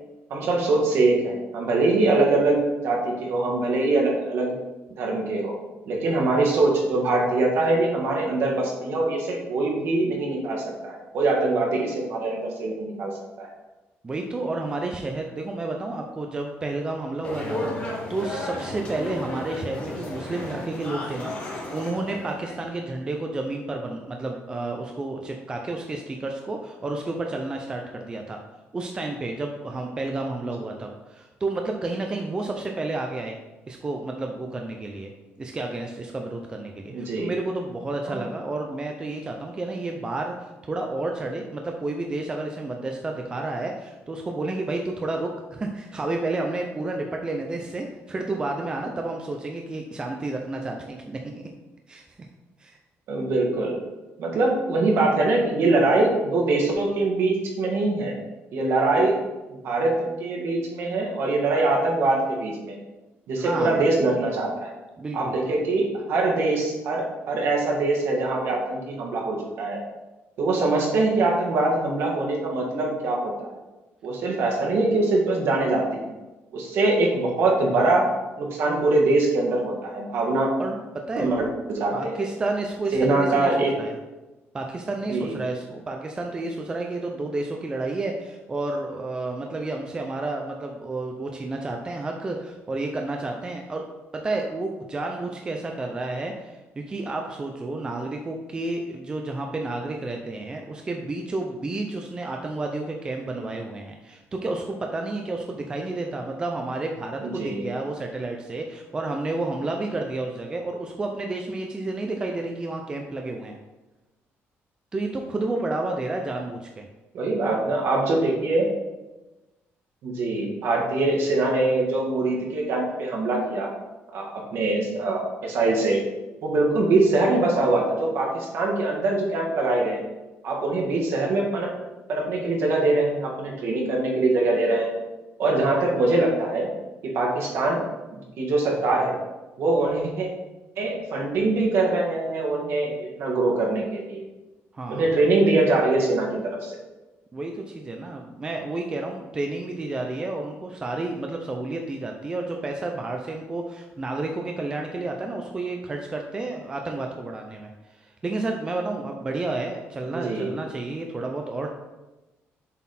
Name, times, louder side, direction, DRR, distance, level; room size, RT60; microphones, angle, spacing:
voice 1, 0.3-2.6 2.8-4.5 5.0-5.5 5.9-13.1 13.4-13.5 30.4-30.5 36.9-37.3 38.0-38.2 53.1-53.8 54.2-58.1 58.5-59.1 59.6-62.8 63.3-64.7 65.1-65.8 66.1-69.8 70.4-73.5 74.0-76.0 76.5-78.1 78.4-80.5 81.2-82.1 82.9-83.7 85.1-85.3 107.2-107.7 117.1-118.7 120.0-123.7 124.1-126.0 126.4-130.0 130.4-131.7 132.1-135.0 135.4-136.7 137.0-137.8 138.4-139.2 139.6-140.3 140.8-144.2 144.9-146.8 160.1-160.5, right 2 dB, 60° right, -1 dB, 1.6 m, -23 dB
voice 2, 14.0-28.4 28.7-33.4 33.7-35.1 35.4-51.4 51.9-52.0 52.6-52.8 63.4-63.8 65.0-65.3 80.6-81.3 81.9-83.9 84.5-93.8 94.1-113.5 114.9-116.9 144.7-145.1 147.3-161.7, right 2 dB, 20° right, 2 dB, 0.5 m, -31 dB
sound 1, 17.2-22.6, left 1 dB, 30° left, 2.2 m, -33 dB
7.2 x 4.1 x 4.2 m, 1.1 s
cardioid pair, 165°, 5 cm